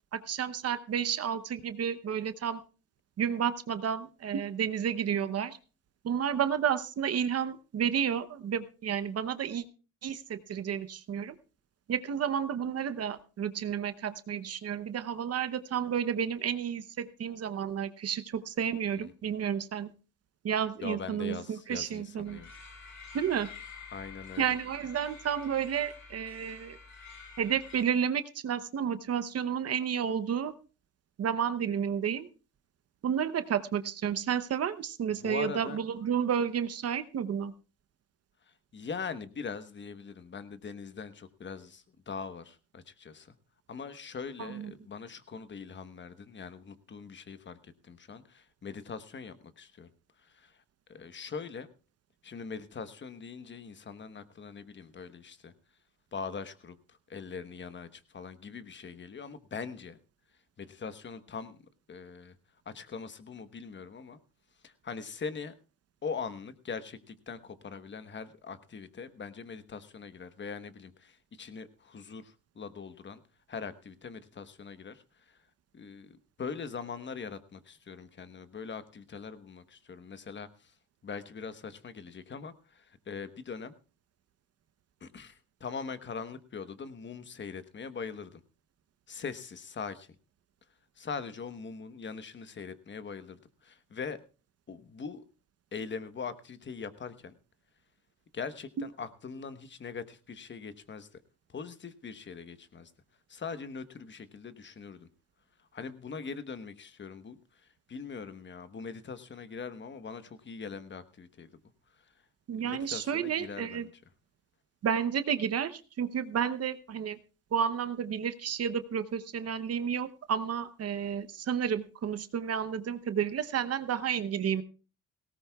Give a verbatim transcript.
akşam saat beş altı gibi böyle tam gün batmadan e, denize giriyorlar. Bunlar bana da aslında ilham veriyor ve yani bana da iyi, iyi hissettireceğini düşünüyorum. Yakın zamanda bunları da rutinime katmayı düşünüyorum. Bir de havalar da tam böyle benim en iyi hissettiğim zamanlar. Kışı çok sevmiyorum. Bilmiyorum sen yaz Yo, insanı mısın, yaz, kış yaz insanı mısın? Değil mi? Aynen öyle. Yani o yüzden tam böyle e, hedef belirlemek için aslında motivasyonumun en iyi olduğu zaman dilimindeyim. Bunları da katmak istiyorum. Sen sever misin mesela Bu ya da arada bulunduğun bölge müsait mi buna? yani biraz diyebilirim. Ben de denizden çok biraz dağ var açıkçası. Ama şöyle Anladım. bana şu konuda ilham verdin. Yani unuttuğum bir şeyi fark ettim şu an. Meditasyon yapmak istiyorum. Ee, şöyle, şimdi meditasyon deyince insanların aklına ne bileyim böyle işte bağdaş kurup ellerini yana açıp falan gibi bir şey geliyor ama bence meditasyonun tam e, açıklaması bu mu bilmiyorum ama hani seni o anlık gerçeklikten koparabilen her aktivite bence meditasyona girer veya ne bileyim içini huzurla dolduran her aktivite meditasyona girer. Ee, Böyle zamanlar yaratmak istiyorum kendime. Böyle aktiviteler bulmak istiyorum. Mesela belki biraz saçma gelecek ama e, bir dönem tamamen karanlık bir odada mum seyretmeye bayılırdım. Sessiz, sakin. Sadece o mumun yanışını seyretmeye bayılırdım. Ve o- bu eylemi, bu aktiviteyi yaparken gerçekten aklımdan hiç negatif bir şey geçmezdi. Pozitif bir şey de geçmezdi. Sadece nötr bir şekilde düşünürdüm. Hani buna geri dönmek istiyorum. Bu bilmiyorum ya. Bu meditasyona girer mi ama bana çok iyi gelen bir aktiviteydi bu. Yani Meditasyona şöyle girer e, bence. bence de girer. Çünkü ben de hani bu anlamda bilirkişi ya da profesyonelliğim yok ama e, sanırım konuştuğum ve anladığım kadarıyla senden daha ilgiliyim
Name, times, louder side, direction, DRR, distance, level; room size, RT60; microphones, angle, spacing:
voice 1, 0.1-2.6 3.2-5.6 6.0-9.6 10.0-11.3 11.9-19.9 20.4-22.4 23.1-23.5 24.4-26.8 27.4-30.5 31.2-32.3 33.0-37.5 44.4-44.7 98.8-98.9 112.5-113.9 114.8-117.2 117.5-124.6, right 8 dB, 55° right, 12 dB, 0.9 m, -31 dB
voice 2, 18.9-19.3 20.8-22.5 23.9-24.5 35.1-35.8 38.5-43.4 43.7-49.9 50.2-50.6 50.9-51.7 52.2-55.5 56.1-60.0 60.6-61.6 61.9-62.4 62.6-64.2 64.6-65.5 66.0-73.2 73.5-75.4 75.7-80.7 81.0-83.7 85.0-88.4 89.1-90.1 91.0-94.2 94.7-95.2 95.7-97.3 98.3-101.1 101.5-102.9 103.3-105.1 105.6-111.5 111.9-112.1 112.6-113.9, left 5 dB, 40° left, 11 dB, 1.2 m, -42 dB
sound 1, 22.3-27.8, left 5 dB, 65° left, 2.5 m, -49 dB
18.0 x 17.5 x 2.4 m, 0.34 s
cardioid pair, 90°, 30 cm